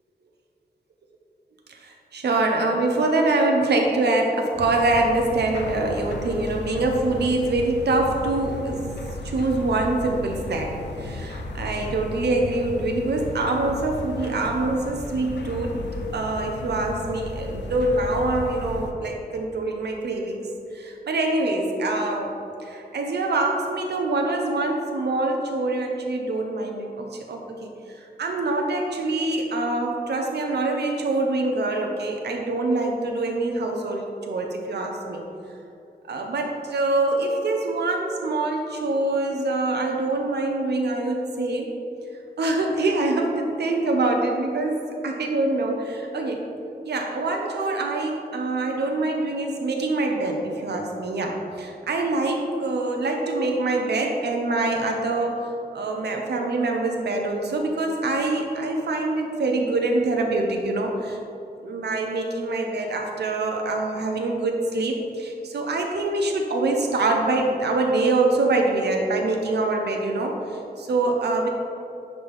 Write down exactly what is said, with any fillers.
Sure. Uh, before that, I would like to add, of course, I understand uh, your thing. You know, being a foodie, it's very tough to s- choose one simple snack. I totally agree with you because I'm also a foodie. I'm also sweet tooth. Uh, if you ask me, though now I'm you know like controlling my cravings. But anyways, uh, as you have asked me, though, what was one small chore you actually don't mind doing? Okay, oh, okay. I'm not actually, uh, trust me, I'm not a very chore doing girl, okay? I don't like to do any household chores if you ask me. Uh, but uh, if there's one small chores uh, I don't mind doing, I would say, okay, I have to think about it because I don't know. Okay, yeah, one chore I uh, I don't mind doing is making my bed. If you ask me, yeah, I like uh, like to make my bed and my other uh, ma- family members' bed also because I I find it very good and therapeutic. You know, by making my bed after uh, having a good sleep. So I think we should always start by our day also by doing that, by making our bed, you know. So uh,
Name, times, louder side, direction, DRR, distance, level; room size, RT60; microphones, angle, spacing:
voice 1, 1.7-8.8 9.2-15.8 16.1-20.5 20.7-22.3 22.6-35.2 36.1-41.7 42.4-46.4 46.8-55.4 55.7-61.2 61.6-71.5, right 2 dB, 75° right, 2 dB, 0.7 m, -25 dB
sound 1, 4.6-18.9, left 2 dB, 90° left, 0.6 m, -35 dB
10.5 x 4.1 x 3.5 m, 2.7 s
wide cardioid pair, 155°, 17 cm